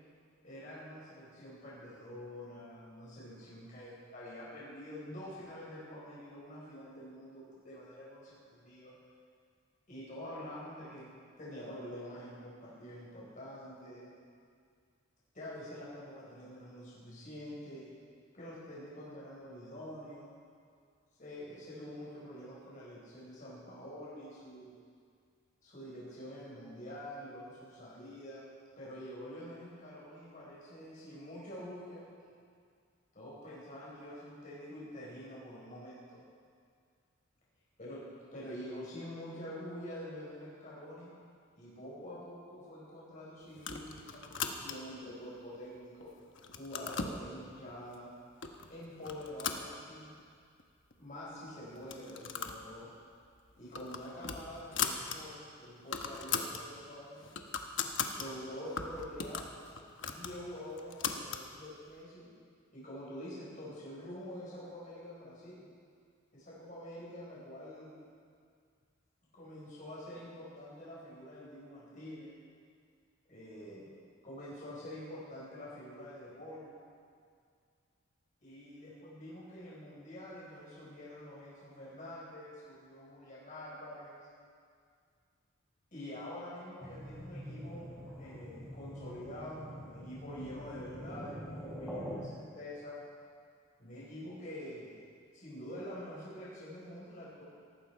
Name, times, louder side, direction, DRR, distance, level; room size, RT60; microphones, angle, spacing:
voice 1, 0.4-8.9 9.9-14.1 15.3-17.9 18.3-20.3 21.2-24.7 25.6-28.4 28.8-32.4 33.1-36.2 37.8-38.0 38.3-41.1 41.6-46.1 46.6-48.1 48.7-50.1 51.0-52.9 53.6-57.4 58.2-59.5 60.0-62.3 62.7-65.7 66.3-68.0 69.3-72.3 73.3-73.9 74.2-76.7 78.4-84.2 85.9-87.8 88.2-93.0 93.8-95.0 95.3-97.4, equal, 40° left, -7 dB, 4.4 m, -46 dB
sound 1, 43.6-45.0 45.5-46.0 46.3-47.2 47.9-48.0 48.4-48.7 49.0-50.3 50.6-50.7 50.9-51.0 51.8-52.6 52.9-53.1 53.5-55.2 55.5-55.6 55.8-56.6 57.0-58.3 58.8-61.5, left 6 dB, 60° left, 1.0 m, -38 dB
sound 2, 86.8-92.2, equal, ahead, 4.3 m, -45 dB
18.5 x 14.5 x 4.5 m, 2.2 s
head